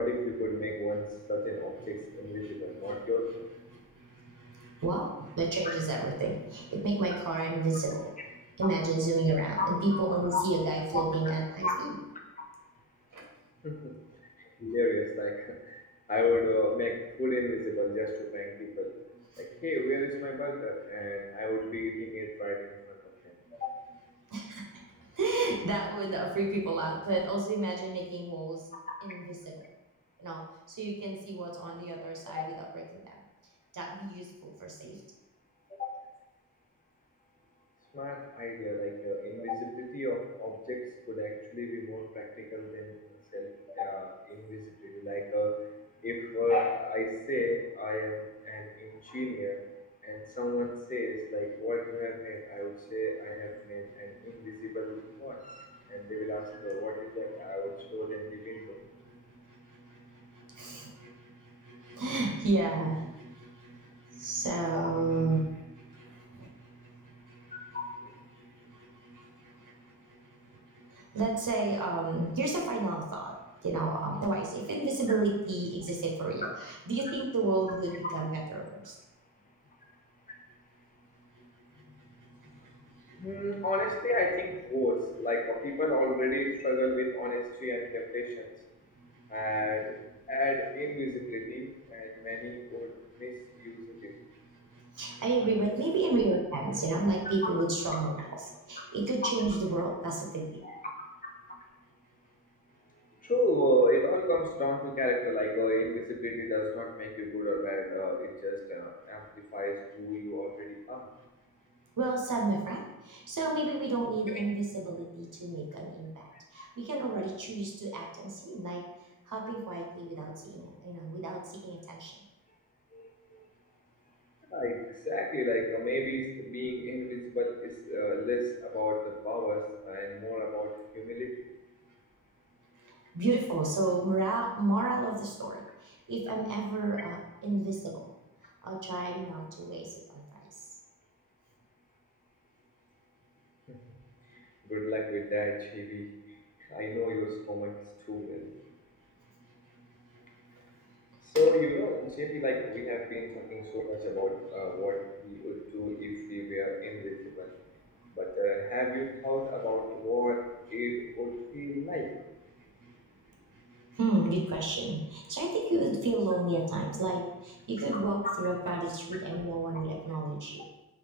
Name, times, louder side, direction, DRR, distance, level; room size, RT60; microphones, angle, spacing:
voice 1, 0.0-3.3 5.6-5.7 9.6-10.0 10.3-10.4 10.9-11.0 11.6-11.7 13.6-13.9 14.6-15.8 16.1-18.9 19.4-23.0 23.2-23.3 23.6-23.8 32.4-32.5 35.8-36.0 37.9-40.8 41.1-43.0 43.3-45.6 46.0-49.6 50.0-58.8 64.7-64.9 67.7-68.1 83.1-88.5 89.3-90.0 90.3-94.1 95.5-95.8 97.2-97.3 100.6-100.8 103.2-109.2 109.5-111.1 114.3-114.5 122.9-123.4 124.5-131.4 143.7-143.8 144.6-146.0 146.7-147.7 148.1-148.5 151.2-157.5 158.1-160.4 160.7-162.1, left 1 dB, 25° left, 1 dB, 0.8 m, -32 dB
voice 2, 4.4-8.1 8.6-12.0 13.1-13.2 24.3-24.6 25.2-28.6 29.0-29.5 30.2-30.4 30.7-33.1 33.7-35.0 59.0-59.2 59.9-60.0 60.3-61.1 61.6-63.8 64.0-66.5 69.0-69.3 70.9-73.3 73.6-78.9 95.0-100.6 112.0-116.2 116.5-118.8 119.3-122.1 133.1-137.2 137.4-138.0 138.6-139.9 140.1-140.2 163.9-170.7, right 2 dB, 65° right, -1 dB, 0.8 m, -32 dB
3.3 x 3.2 x 3.4 m, 0.95 s
cardioid pair, 55°, 33 cm